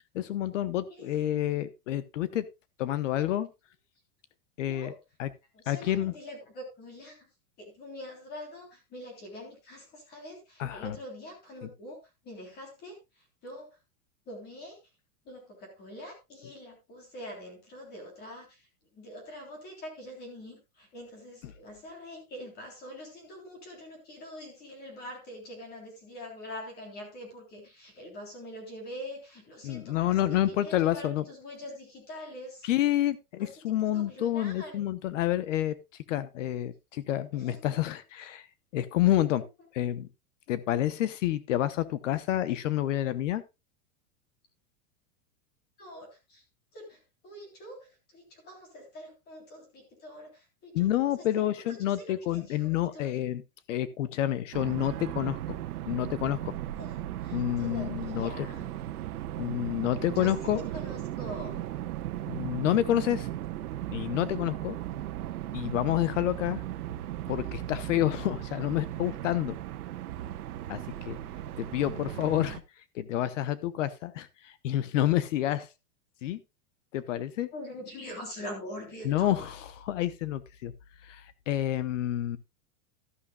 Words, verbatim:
Es un montón. ¿Vos eh, eh, estuviste tomando algo? Eh, ¿a, a quién? Solamente la Coca-Cola que tú me has dado, me la llevé a mi casa, ¿sabes? El Ajá. otro día, cuando tú me dejaste, yo tomé la Coca-Cola y la puse adentro de otra, de otra botella que ya tenía. Entonces la cerré el vaso. Lo siento mucho, yo no quiero decir en el bar te llegan a decir a, a regañarte porque el vaso me lo llevé. Lo siento, No, pero no, no solo quería importa el vaso, llevarme no. tus huellas digitales. ¿Qué? No te Es un puedo montón, es un perdonar. montón. A ver, eh, chica, eh, chica, me estás... Es como un montón. Eh, ¿te parece si te vas a tu casa y yo me voy a la mía? No, tú y yo, tú y yo vamos a estar juntos, Víctor. Tú y yo vamos No, a estar pero yo juntos. Yo no sé te lo que con... eh, no, disfrutas. eh, eh, escúchame, yo no te conozco, no te conozco. Mm, No te, Todavía. no te Yo sí te conozco, conozco. no me conoces y no te conozco y vamos a dejarlo acá porque está feo, o sea, no me está gustando. Así que te pido por favor que te vayas a tu casa y no me sigas, ¿sí? ¿Te parece? No te le vas al amor, No, Víctor. ahí se enloqueció. Em,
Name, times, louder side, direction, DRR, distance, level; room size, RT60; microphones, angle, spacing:
voice 1, 0.1-2.5 2.8-3.5 4.6-4.9 5.2-5.3 5.7-6.1 10.6-11.0 11.6-11.7 29.6-31.2 32.6-35.8 36.1-38.5 38.7-39.4 39.7-40.1 40.5-43.4 50.7-53.4 53.7-55.6 55.9-56.5 57.3-58.5 59.4-60.6 62.3-63.3 63.9-64.8 65.5-66.6 67.3-69.5 70.7-70.8 71.0-71.2 71.6-72.6 72.9-75.7 76.2-76.4 76.9-77.5 79.0-79.5 79.8-80.7 81.0-82.4, left 13 dB, 55° left, 16 dB, 1.0 m, -29 dB
voice 2, 5.5-7.3 7.6-12.0 12.2-13.8 14.2-14.8 15.2-32.7 33.4-33.5 33.8-34.9 37.3-37.6 45.8-46.4 46.7-51.5 51.9-53.2 56.8-58.7 60.1-60.3 60.7-61.7 77.5-79.5, equal, 20° left, 2 dB, 3.5 m, -44 dB
sound 1, 54.5-72.6, right 13 dB, 75° right, 1.3 m, -37 dB
13.0 x 11.5 x 2.3 m, 0.24 s
supercardioid pair, 180°, 45 cm